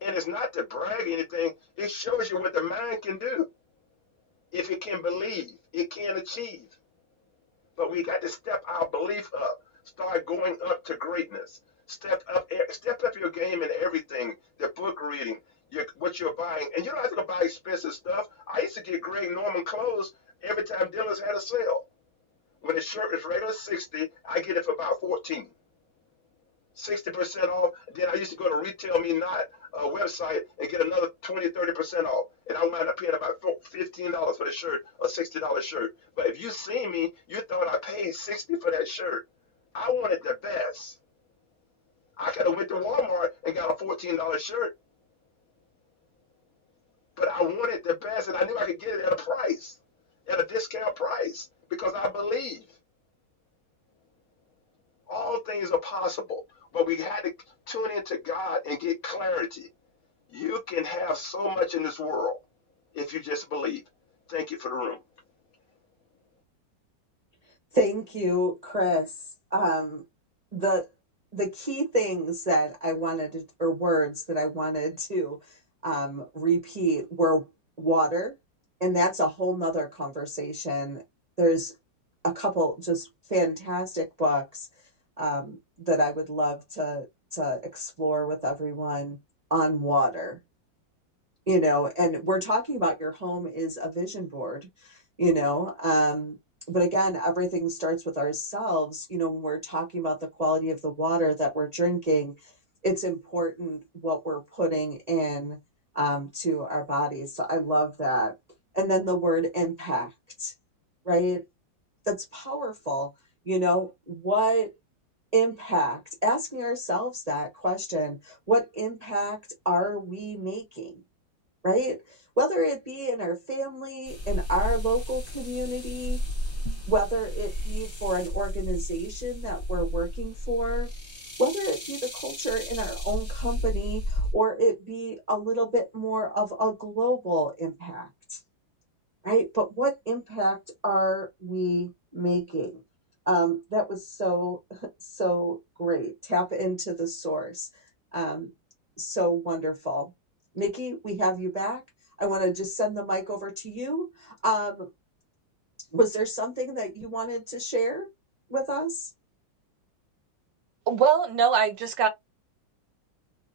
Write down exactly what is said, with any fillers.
And it's not to brag anything. It shows you what the mind can do. If it can believe, it can achieve. But we got to step our belief up. Start going up to greatness. Step up, step up your game in everything. The book reading, your, what you're buying. And you don't have to go buy expensive stuff. I used to get Greg Norman clothes every time Dillard's had a sale. When the shirt is regular sixty, I get it for about fourteen. sixty percent off. Then I used to go to Retail Me Not uh, website and get another twenty, thirty percent off. And I wound up paying about fifteen dollars for the shirt, a sixty dollar shirt. But if you see me, you thought I paid sixty dollars for that shirt. I wanted the best. I could have went to Walmart and got a fourteen dollar shirt. But I wanted the best, and I knew I could get it at a price, at a discount price, because I believe. All things are possible, but we had to tune into God and get clarity. You can have so much in this world if you just believe. Thank you for the room. Thank you, Chris. Um, the the key things that I wanted to, or words that I wanted to um, repeat were water, and that's a whole nother conversation. There's a couple just fantastic books um, that I would love to to explore with everyone on water. You know, and we're talking about your home is a vision board, you know, um, but again, everything starts with ourselves. You know, when we're talking about the quality of the water that we're drinking, it's important what we're putting in um, to our bodies. So I love that. And then the word impact, right? That's powerful. You know, what impact, asking ourselves that question, what impact are we making, right? Whether it be in our family, in our local community, whether it be for an organization that we're working for, whether it be the culture in our own company, or it be a little bit more of a global impact, right? But what impact are we making? Um, that was so, so great. Tap into the source. Um, so wonderful. Nikki, we have you back. I want to just send the mic over to you. Um, was there something that you wanted to share with us? Well, no, I just got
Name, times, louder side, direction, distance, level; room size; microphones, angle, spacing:
voice 1, 0.0-1.5 1.8-3.5 4.5-6.7 7.8-9.5 10.0-11.6 11.9-14.3 14.6-15.4 15.7-20.1 20.4-21.8 22.6-25.5 26.8-35.9 36.2-39.2 39.7-40.9 42.2-44.7 47.2-49.8 50.3-51.5 51.8-52.6 55.1-56.4 56.7-57.3 57.7-59.7 60.3-62.4 62.9-63.8 64.3-65.0, left 4 dB, 70° left, 0.9 m, -29 dB
voice 2, 67.7-69.1 69.5-70.0 70.5-70.8 71.3-75.4 75.8-77.4 77.8-78.3 78.8-81.0 81.4-81.7 82.2-84.7 85.2-85.6 85.9-87.1 87.3-89.2 89.5-90.4 91.5-96.4 96.7-102.3 102.8-105.6 105.9-108.3 108.7-110.1 110.4-110.5 111.0-111.4 112.1-113.1 113.5-114.7 115.3-119.4 119.6-120.9 121.6-122.0 122.4-126.2 126.9-130.9 131.4-138.4 139.2-142.8 143.3-147.7 148.1-148.5 149.0-150.1 150.5-151.8 152.2-154.9 155.9-158.1 158.5-159.1, right 1 dB, 40° right, 0.5 m, -27 dB
Cicada summer, 124.1-134.3, equal, 10° left, 0.7 m, -32 dB
voice 3, 160.9-162.1, right 7 dB, 75° right, 1.2 m, -22 dB
3.6 x 2.1 x 2.6 m
omnidirectional pair, 2.1 m